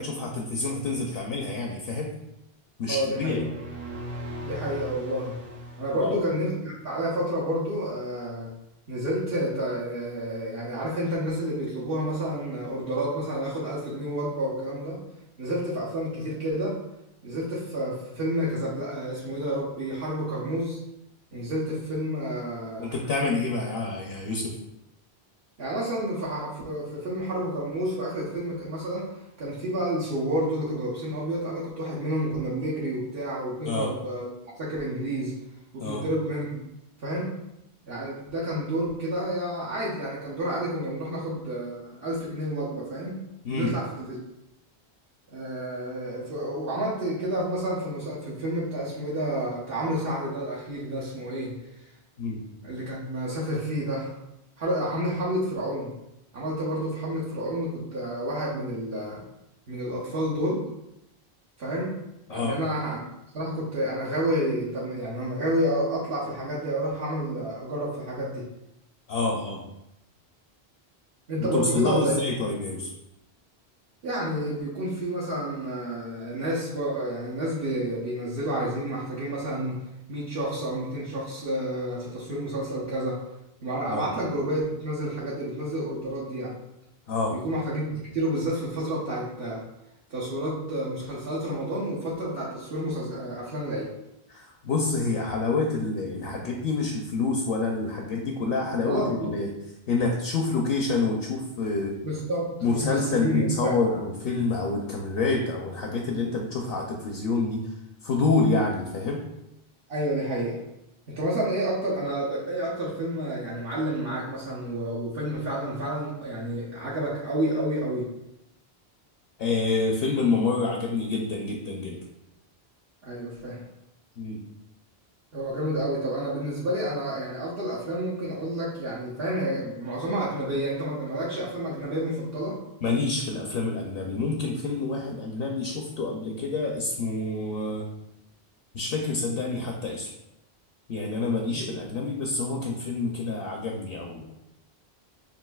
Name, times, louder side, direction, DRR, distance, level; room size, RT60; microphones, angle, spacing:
voice 1, 0.0-2.1 2.8-3.4 5.9-6.2 22.8-24.6 33.7-33.9 35.8-36.0 43.4-43.7 52.2-52.4 62.3-62.6 69.1-69.7 71.4-72.9 83.9-84.0 87.1-87.4 94.3-99.5 99.9-102.0 102.6-107.7 108.0-109.3 119.4-122.0 124.2-124.4 132.8-137.9 138.7-140.1 140.9-144.3, left 3 dB, 70° left, 1 dB, 0.8 m, -27 dB
voice 2, 2.9-3.4 4.4-5.4 5.8-8.5 8.9-15.0 15.4-16.8 17.2-20.8 21.3-22.9 25.6-29.1 29.4-34.3 34.6-35.3 35.7-36.6 37.0-37.3 37.8-43.2 43.5-44.2 45.3-51.9 52.6-54.2 54.6-55.9 56.3-59.2 59.7-60.6 61.6-61.9 62.3-63.1 63.3-68.5 71.3-72.2 74.0-79.8 80.1-83.2 83.6-86.6 87.3-89.6 90.1-93.9 98.9-99.3 102.0-103.7 109.9-110.6 111.1-118.1 123.0-123.6 125.3-132.6 141.5-141.9, right 1 dB, 70° right, -7 dB, 1.1 m, -30 dB
sound 1, 3.0-6.8, equal, 50° right, 0.5 m, -39 dB
7.0 x 2.6 x 2.2 m, 0.87 s
omnidirectional pair, 1.1 m